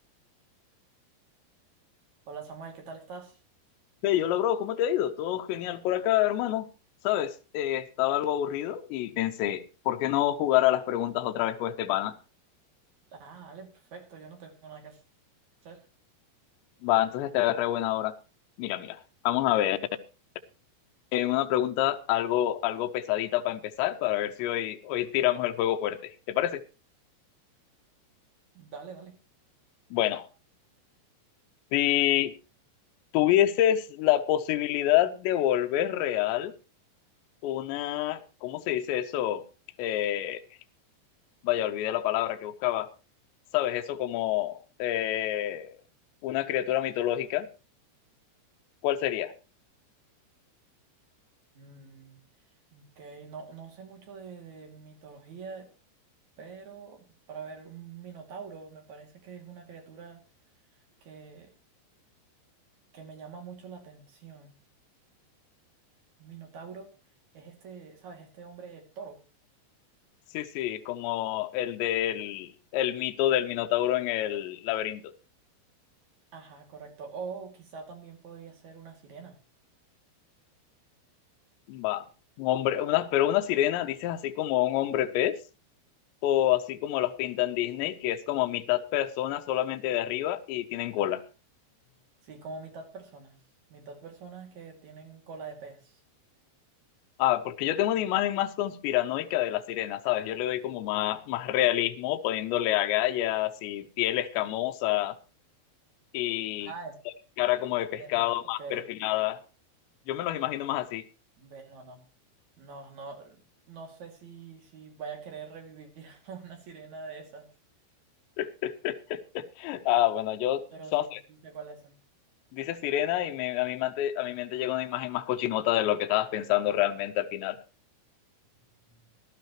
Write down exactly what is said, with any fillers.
Hola Samuel, ¿qué tal estás? Hey, hola bro, ¿cómo te ha ido? Todo genial por acá, hermano. Sabes, Eh, estaba algo aburrido y pensé, ¿por qué no jugar a las preguntas otra vez con este pana? Ah, dale, perfecto, yo no tengo nada que hacer. Va, entonces te agarré buena hora. Mira, mira, vamos a ver. Eh, una pregunta algo, algo pesadita para empezar, para ver si hoy, hoy tiramos el juego fuerte. ¿Te parece? Dale, dale. Bueno, si tuvieses la posibilidad de volver real una, ¿cómo se dice eso? Eh, Vaya, olvidé la palabra que buscaba. ¿Sabes? Eso como eh, una criatura mitológica. ¿Cuál sería? Mm, ok, no, no sé mucho de, de mitología, pero para ver un minotauro me parece que es una criatura que, que me llama mucho la atención. Un minotauro es este, ¿sabes? Este hombre toro. Sí, sí, como el del el mito del Minotauro en el laberinto. Ajá, correcto. O quizá también podría ser una sirena. Va. Un hombre, una, pero una sirena, dices así como un hombre pez, o así como los pintan Disney, que es como mitad persona solamente de arriba y tienen cola. Sí, como mitad personas. Mitad personas que tienen cola de pez. Ah, porque yo tengo una imagen más conspiranoica de la sirena, ¿sabes? Yo le doy como más, más realismo, poniéndole agallas y piel escamosa y Ah, cara como de entiendo. pescado Ok. más perfilada. Yo me los imagino más así. Ve, no, no. No, no. No sé si, si vaya a querer revivir una sirena de esas. Ah, bueno, yo, Pero so- sí, sí sé cuáles son. dice sirena y me- a mi mente, a mi mente llega una imagen más cochinota de lo que estabas pensando realmente al final.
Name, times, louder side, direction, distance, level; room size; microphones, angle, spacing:
voice 1, 2.3-3.4 13.2-15.0 15.6-15.8 28.5-29.1 51.5-52.2 52.7-55.7 56.4-60.2 61.0-61.5 62.9-64.5 66.2-66.9 67.3-69.2 76.3-79.4 92.2-93.4 93.7-96.0 106.6-107.0 108.0-108.9 111.4-112.0 112.6-117.5 120.7-122.0 128.9-129.0, right 5 dB, 45° right, 3.3 m, -44 dB
voice 2, 4.0-6.7 7.0-12.2 16.8-18.1 18.6-19.0 19.2-19.8 21.1-26.6 29.9-30.3 31.7-32.3 33.1-36.5 37.4-39.4 39.8-40.4 41.4-42.9 43.5-45.8 46.2-47.5 48.8-49.3 70.3-75.1 81.7-82.1 82.4-85.4 86.2-91.2 97.2-105.2 106.1-106.7 107.4-109.4 110.1-111.0 118.4-120.6 120.9-121.2 122.5-127.6, left 13 dB, 85° left, 3.0 m, -27 dB
18.0 x 12.0 x 3.0 m
omnidirectional pair, 5.1 m